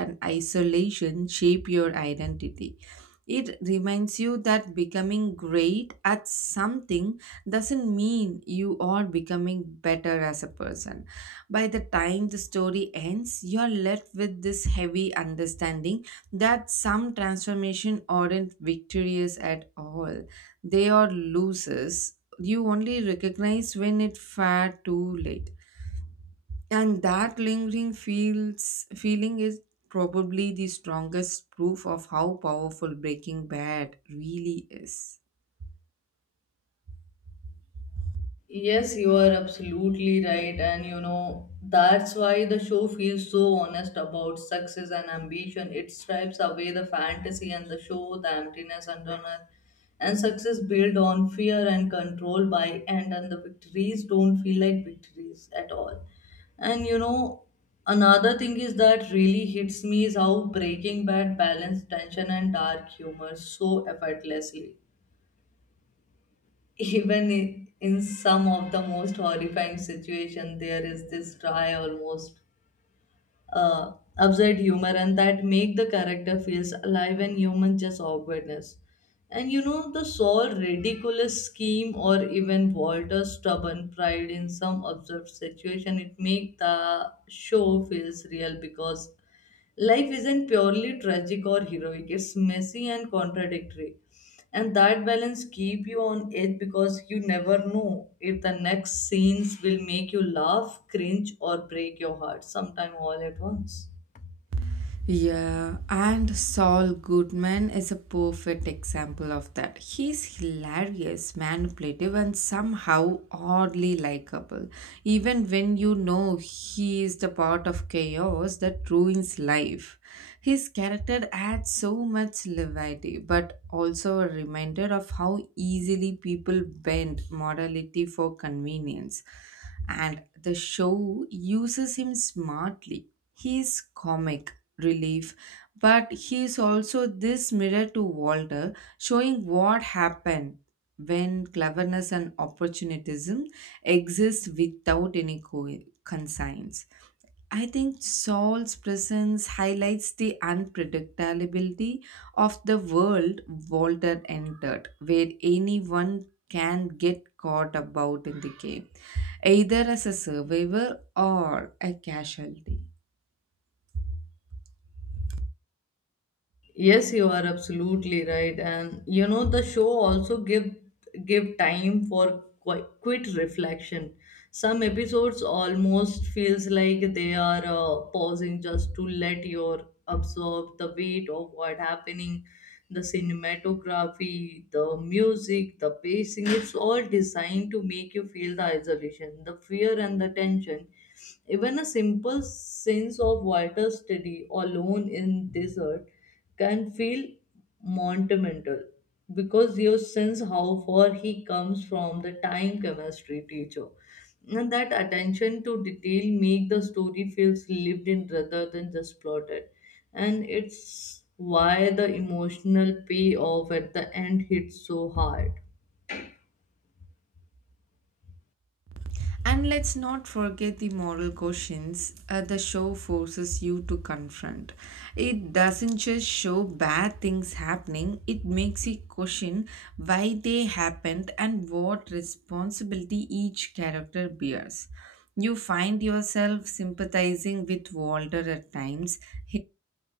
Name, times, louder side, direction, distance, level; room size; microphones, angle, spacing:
voice 1, 0.0-22.1 22.4-25.4 26.7-29.6 29.9-34.6 104.5-133.0 133.4-134.4 134.8-140.5 141.0-145.8 146.1-146.8 147.5-156.2 156.5-157.2 157.4-162.8 219.1-239.6, right 5 dB, 60° right, 0.4 m, -27 dB
voice 2, 38.5-49.4 50.0-56.0 56.6-57.4 57.9-64.7 66.8-72.3 73.5-78.7 79.3-89.1 89.8-93.9 94.5-103.8 166.8-170.8 171.1-190.8 191.2-196.1 196.6-197.3 197.8-198.9 199.3-209.6 210.1-215.5 216.1-216.3, left 5 dB, 35° left, 0.3 m, -26 dB
2.8 x 2.6 x 2.5 m
head